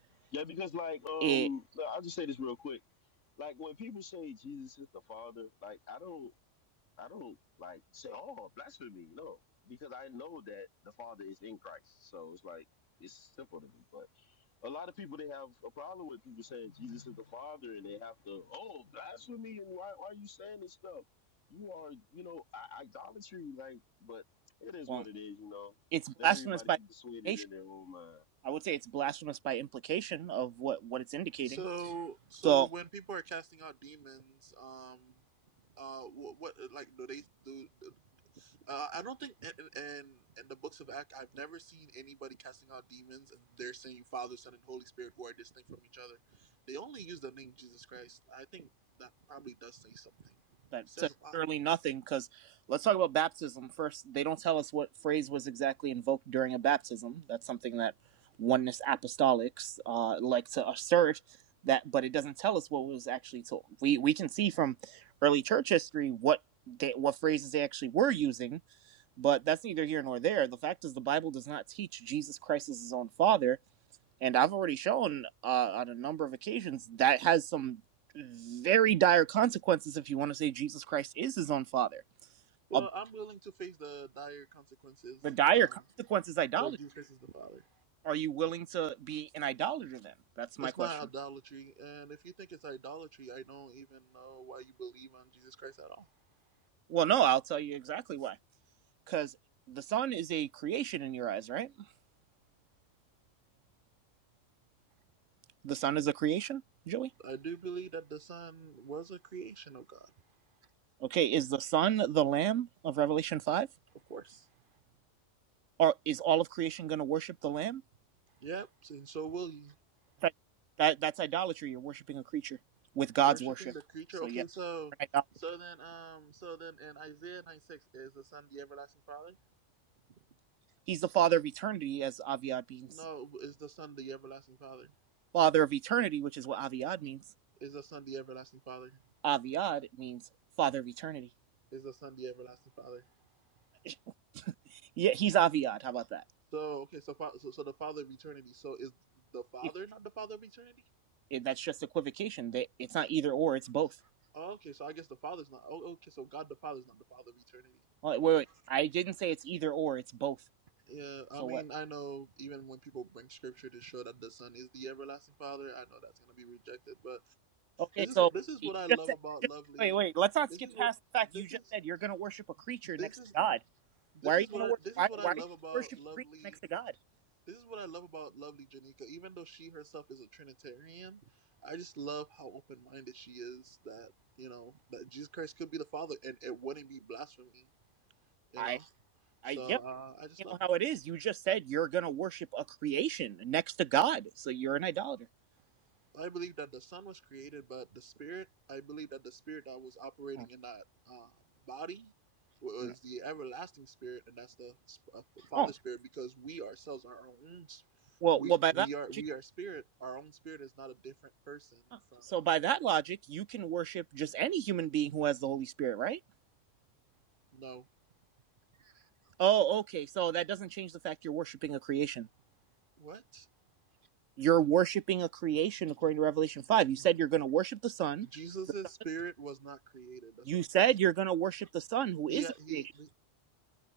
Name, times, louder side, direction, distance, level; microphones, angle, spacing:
voice 1, 0.3-2.8 3.4-6.3 7.0-9.4 9.6-12.6 13.0-14.4 14.6-21.0 21.5-24.2 24.6-25.8 26.2-28.2, left 5 dB, 85° left, 2.1 m, -44 dB
voice 2, 25.9-26.8 27.3-27.4 28.4-31.6 32.4-32.7 50.7-52.4 52.7-57.9 58.4-61.2 61.6-66.4 66.7-68.6 69.2-73.6 74.2-77.8 78.1-82.0 82.7-82.8 85.2-85.8 86.1-86.8 88.0-90.9 96.9-98.4 99.1-99.3 99.7-101.7 105.6-107.1 111.0-113.7 115.8-117.8 120.2-120.3 120.8-122.6 123.0-123.6 124.2-124.4 125.1-125.2 130.9-132.9 135.3-137.2 139.2-140.2 140.6-141.3 143.8-143.9 144.3-144.5 145.0-146.2 151.3-153.9 158.0-158.4 158.7-160.4 161.4-161.6 167.8-168.3 169.8-170.5 170.8-171.5 171.7-173.0 173.4-173.6 174.2-175.3 175.7-175.9 176.7-176.9 188.6-188.8 189.4-189.8 190.6-195.3 205.6-205.7 208.2-208.9 212.2-216.2 219.4-222.3 224.4-228.3 230.5-232.4 232.7-232.8, right 11 dB, 85° right, 1.1 m, -30 dB
voice 3, 31.4-35.2 35.8-48.7 49.0-50.4 50.6-51.4 82.7-85.3 85.5-85.8 86.6-87.7 90.6-96.1 107.2-110.1 114.1-114.5 118.4-119.8 123.3-124.9 125.4-129.4 132.9-134.9 137.6-139.0 141.7-143.1 146.5-148.9 149.3-150.8 154.3-157.8 158.2-158.4 160.9-167.3 167.9-170.0 170.5-170.9 171.3-171.6 172.6-172.7 173.0-173.4 174.1-176.6 177.5-181.2 181.6-184.1 184.4-187.7 188.5-188.9 189.4-190.7 196.1-201.4 201.6-202.1 202.6-211.8 212.1-212.3 217.5-217.9 218.8-219.1 223.0-223.5 226.0-226.1 228.2-230.6 232.3-233.1, right 6 dB, 50° right, 1.0 m, -44 dB
omnidirectional pair, 1.3 m